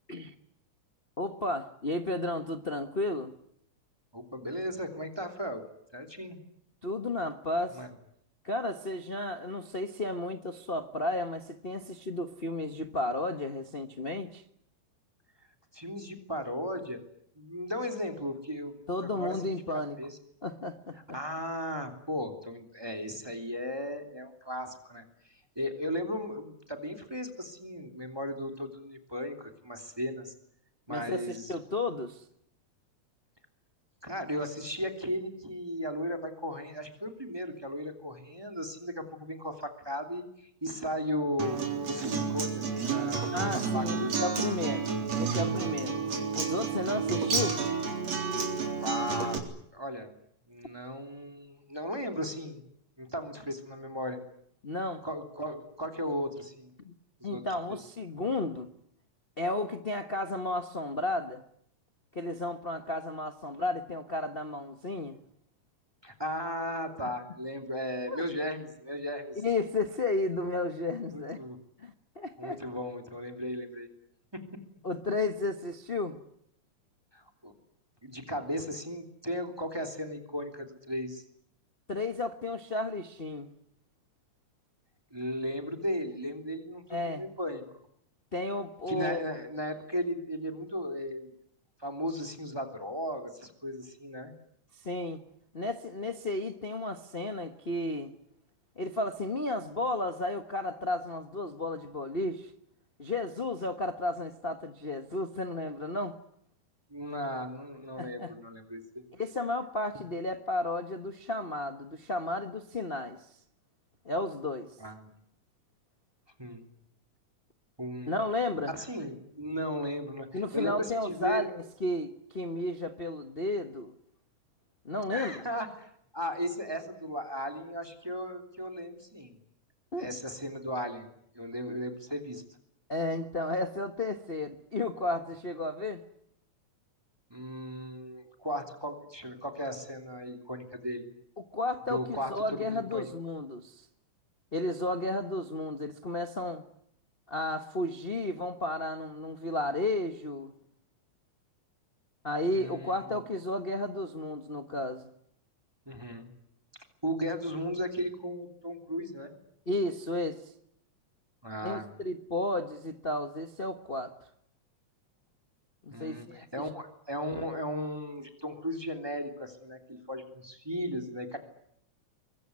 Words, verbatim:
Opa, e aí, Pedrão, tudo tranquilo? Opa, beleza. Como é que tá, Rafael? Certinho. Tudo na Como paz. é? Cara, você já, eu não sei se é muito a sua praia, mas você tem assistido filmes de paródia recentemente? Filmes de paródia. Me dá um exemplo, que eu, Todo agora Mundo assim em de Pânico. cabeça. Ah, pô, então, é, esse aí é, é um clássico, né? Eu, eu lembro, tá bem fresco, assim, memória do Todo Mundo em Pânico, aqui, umas cenas, Mas você assistiu mas, todos? cara, eu assisti aquele que a loira vai correndo, acho que foi o primeiro, que a loira correndo, assim, daqui a pouco vem com a facada e, e sai o, o silicone, assim, da, Ah, da sim, faca. esse é o primeiro. Esse é o primeiro. Os outros você não assistiu? Ah, olha, não, não lembro, assim, não tá muito fresco na memória. Não. Qual, qual, qual que é o outro, assim, os outros Então, o dele? segundo é o que tem a casa mal assombrada, que eles vão pra uma casa mal assombrada e tem o cara da mãozinha. Ah, tá, lembro, é, Meus Germes, Meus Germes. Isso, esse aí do meu gênio, né? Muito, muito bom, muito bom, lembrei, lembrei. O três você assistiu? De cabeça, assim, tem qual que é a cena icônica do três? Três é o que tem o Charlie Sheen. Lembro dele, lembro dele num Todo Mundo em É, Pânico. tem o, Que o- na, na época ele, ele é muito é, famoso, assim, usar drogas, essas coisas assim, né? sim, nesse, nesse aí tem uma cena que ele fala assim, minhas bolas, aí o cara traz umas duas bolas de boliche. Jesus, aí o cara traz uma estátua de Jesus, você não lembra, não? Não, não, não lembro, não lembro desse. Esse a maior parte dele é paródia do chamado, do chamado e dos sinais. É os dois. Ah, hum, Não um, lembra? assim, não lembro, né? Que no Eu lembro final tem assim de os aliens ver. que, que mija pelo dedo. Não lembra? Ah, esse, essa do Alien, eu acho que eu, que eu lembro, sim. Essa cena do Alien, eu lembro, eu lembro de ter visto. É, então, esse é o terceiro. E o quarto, você chegou a ver? Hum, quarto, qual, deixa eu ver, qual que é a cena icônica dele? O quarto é o Do que quarto zoa a Todo Mundo Guerra em dos Pânico. Mundos. Eles zoam a Guerra dos Mundos. Eles começam a fugir, vão parar num, num vilarejo. Aí, o quarto é o que Hum, zoa a Guerra dos Mundos, no caso. uhum. O Guerra dos Mundos é aquele com o Tom Cruise, né? Isso, esse. Tem os Ah, tripodes e tal. Esse é o quatro. Não sei hum. se É um, assiste. é um, é um Tom Cruise genérico, assim, né? Que ele foge com os filhos, né?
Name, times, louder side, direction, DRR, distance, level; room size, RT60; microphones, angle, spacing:
voice 1, 1.2-3.3 6.8-7.8 8.4-14.4 18.9-20.0 20.4-21.0 30.9-32.2 43.3-46.0 46.3-47.6 54.6-55.0 56.8-56.9 57.2-58.7 59.4-61.4 62.1-65.2 68.1-68.2 69.3-71.4 71.8-72.6 74.8-76.2 81.9-83.5 86.9-87.2 88.3-89.2 94.8-95.2 95.5-98.1 98.8-102.5 103.0-106.2 108.0-108.3 109.1-113.3 114.0-114.7 118.1-118.7 120.3-123.9 124.8-125.5 129.9-130.1 132.9-136.0 141.4-142.0 142.3-143.9 144.5-146.6 147.3-150.5 152.2-155.1 159.7-160.5 161.6-164.1 165.8-166.5, left 2 dB, 55° left, 7 dB, 0.6 m, -33 dB
voice 2, 4.1-5.6 5.9-6.4 7.7-7.9 15.7-17.0 17.3-18.7 19.0-19.6 20.0-20.2 21.1-25.0 25.5-30.3 30.9-31.5 34.0-40.3 40.6-41.6 41.9-44.2 45.9-46.1 46.9-47.0 48.8-49.4 49.7-50.1 50.5-52.6 53.0-54.2 55.0-56.7 57.2-57.4 57.7-57.8 66.0-69.4 71.1-71.6 72.4-73.9 77.1-77.5 78.0-81.2 85.1-87.6 88.9-91.3 91.8-94.3 106.9-108.8 114.8-115.1 116.4-116.7 117.8-118.1 118.7-121.5 125.1-129.3 130.0-131.1 131.3-132.4 137.3-141.1 141.9-142.3 142.6-143.1 152.5-153.0 155.9-156.3 157.0-159.4 161.4-161.9 165.9-171.4, equal, 10° right, 6 dB, 3.0 m, -36 dB
Acoustic guitar, 41.4-49.4, right 5 dB, 60° right, 4.9 m, -31 dB
24.0 x 23.5 x 9.6 m, 0.71 s
omnidirectional pair, 3.4 m